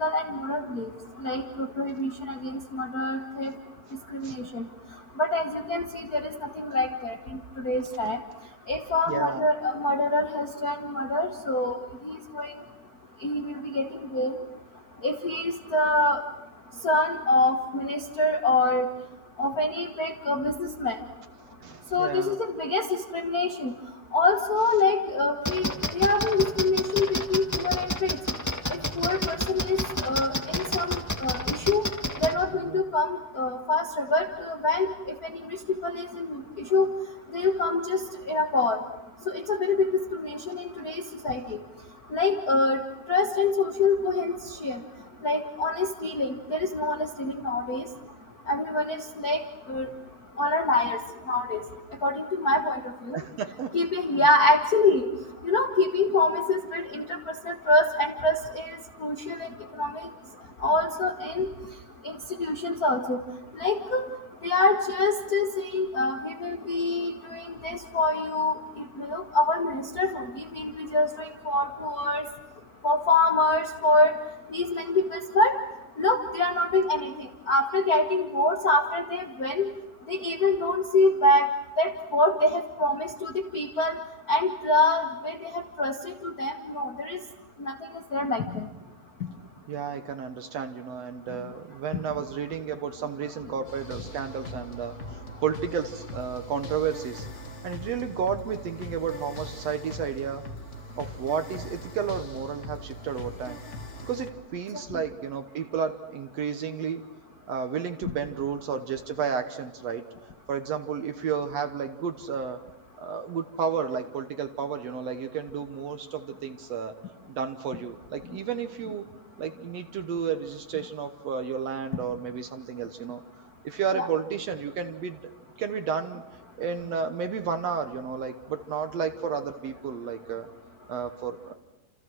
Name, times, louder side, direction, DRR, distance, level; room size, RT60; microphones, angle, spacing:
voice 1, 0.0-0.9 1.2-3.5 4.1-4.7 5.2-8.2 8.7-11.8 12.0-12.5 13.2-14.4 15.0-16.2 16.8-18.9 19.4-21.0 21.9-22.9 23.1-23.7 24.1-25.6 25.9-28.2 28.7-31.8 32.2-34.9 35.5-36.9 37.3-38.0 38.3-38.8 39.3-41.6 42.1-42.8 43.1-44.8 45.2-47.9 48.5-49.4 49.7-49.9 50.4-51.0 51.3-51.6 52.0-53.2 53.7-55.1 55.4-59.5 59.8-60.0 60.6-61.5 62.0-63.2 63.6-64.0 64.4-68.5 69.0-72.2 72.8-74.1 74.5-75.5 76.0-79.7 80.1-81.5 81.8-84.0 84.3-87.2 87.6-87.7 88.1-88.7 108.0-108.1 123.9-124.1, left 2 dB, 55° left, 4 dB, 1.0 m, -25 dB
voice 2, 9.1-9.4 21.4-22.4 32.5-32.8 40.5-40.6 53.1-53.7 54.2-54.3 89.7-97.3 97.6-100.4 101.0-103.6 104.1-107.0 107.5-110.0 110.5-112.6 113.0-116.9 117.3-119.1 119.4-123.2 123.6-125.3 125.6-126.2 126.6-130.5 130.9-131.5, right 7 dB, 60° right, 8 dB, 2.0 m, -32 dB
sound 1, 25.4-32.3, left 1 dB, 15° left, 0.7 m, -28 dB
sound 2, 93.6-104.3, left 1 dB, 30° left, 1.4 m, -41 dB
29.5 x 28.0 x 6.3 m, 1.0 s
omnidirectional pair, 3.8 m